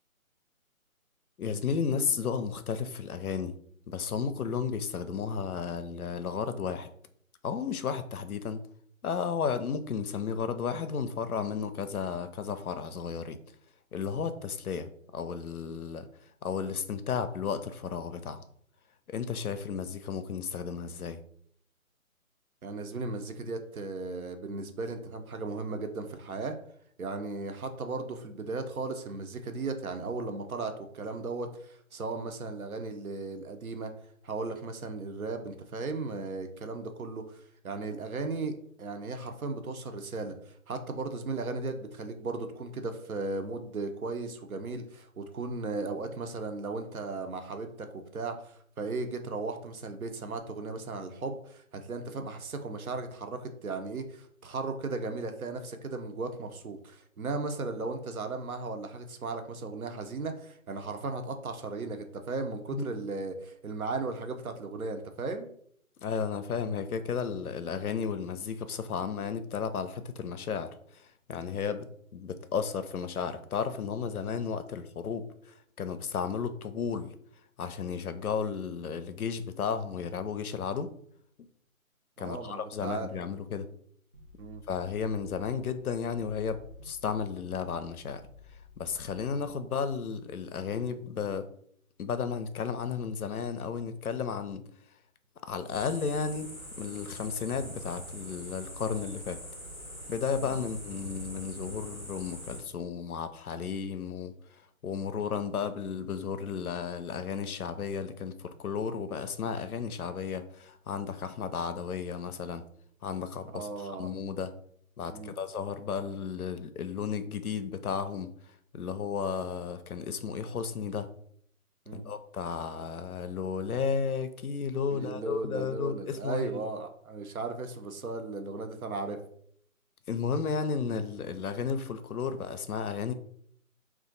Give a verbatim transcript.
يا زميلي، الناس ذوقها مختلف في الأغاني، بس هم كلهم بيستخدموها ل- لغرض واحد، أو مش واحد تحديدا. آه هو ممكن نسميه غرض واحد ونفرع منه كذا كذا فرع صغيرين، اللي هو التسلية أو ال أو الاستمتاع بالوقت الفراغ بتاعهم. أنت شايف المزيكا ممكن نستخدمها إزاي؟ يعني يا زميلي المزيكا ديت آه، بالنسبة لي انت فاهم حاجة مهمة جدا في الحياة. يعني حتى برضو في البدايات خالص المزيكا ديت، يعني أول لما طلعت والكلام دوت، سواء مثلا الأغاني ال- القديمة، هقول لك مثلا الراب، انت فاهم آه، الكلام ده كله. يعني الأغاني يعني هي حرفيا بتوصل رسالة. حتى برضو زميل الأغاني ديت بتخليك برضو تكون كده في مود كويس وجميل، وتكون آه، أوقات مثلا لو انت مع حبيبتك وبتاع، فايه جيت روحت مثلا البيت سمعت اغنيه مثلا عن الحب، هتلاقي انت فاهم احساسك ومشاعرك اتحركت، يعني ايه، تحرك كده جميل، هتلاقي نفسك كده من جواك مبسوط. انما مثلا لو انت زعلان معاها ولا حاجه تسمع لك مثلا اغنيه حزينه، يعني حرفيا هتقطع شرايينك، انت فاهم، من كتر ال- المعاني والحاجات بتاعت الاغنيه، انت فاهم. ايوه انا فاهم، هي كده كده ال- الاغاني والمزيكا بصفه عامه يعني بتلعب على حته المشاعر. يعني هي بت- بتاثر في مشاعرك. تعرف ان هما زمان وقت الحروب كانوا بيستعملوا الطبول عشان يشجعوا ال- الجيش بتاعهم ويرعبوا جيش العدو. كان اه، ما العرب انت زمان عارف. بيعملوا كده. مم. فهي من زمان جدا يعني، وهي بتستعمل اللعب على المشاعر. بس خلينا ناخد بقى ال- الاغاني ب... بدل ما نتكلم عنها من زمان أوي، نتكلم عن على الأقل يعني من الخمسينات بتاعت ال- القرن اللي فات. بداية بقى من من ظهور أم كلثوم وعبد الحليم و... ومرورا بقى بال- بظهور ال- الأغاني الشعبية اللي كانت فولكلور وبقى اسمها أغاني شعبية. عندك أحمد عدوية مثلا، عندك عباس اه. حمودة. بعد كده مم. ظهر بقى ال- اللون الجديد بتاعهم، اللي هو كان اسمه إيه، حسني ده، اللي مم. هو بتاع لولاكي لولا لولا لولا لولا لولا، اسمه ايوه، ايه؟ آه، مش عارف اسمه، بس هو الاغنيه دي انا عارفها. المهم يعني ان ال- الاغاني الفولكلور بقى اسمها اغاني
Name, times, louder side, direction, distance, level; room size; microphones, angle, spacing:
voice 1, 1.4-3.6 3.9-6.9 7.4-8.6 9.0-13.4 13.9-16.1 16.4-18.5 19.1-21.2 62.7-62.9 66.0-71.9 72.1-77.1 77.6-80.9 81.4-81.5 82.2-83.7 84.7-88.2 88.8-91.5 92.0-94.6 95.5-96.5 96.8-99.4 100.1-104.3 104.8-112.6 113.0-114.5 115.0-118.3 118.7-121.1 121.9-126.6 130.1-133.1, left 6 dB, 90° left, 0.5 m, -33 dB
voice 2, 22.6-26.6 27.0-33.9 34.2-65.5 82.2-83.1 84.4-84.6 100.4-100.5 113.5-114.1 115.1-115.4 121.9-122.1 124.9-129.2, right 3 dB, 75° right, 0.7 m, -36 dB
sound 1, 84.1-89.5, left 4 dB, 40° right, 0.4 m, -53 dB
sound 2, 95.7-102.6, equal, ahead, 0.6 m, -43 dB
2.4 x 2.2 x 3.8 m
figure-of-eight pair, 160°, 42 cm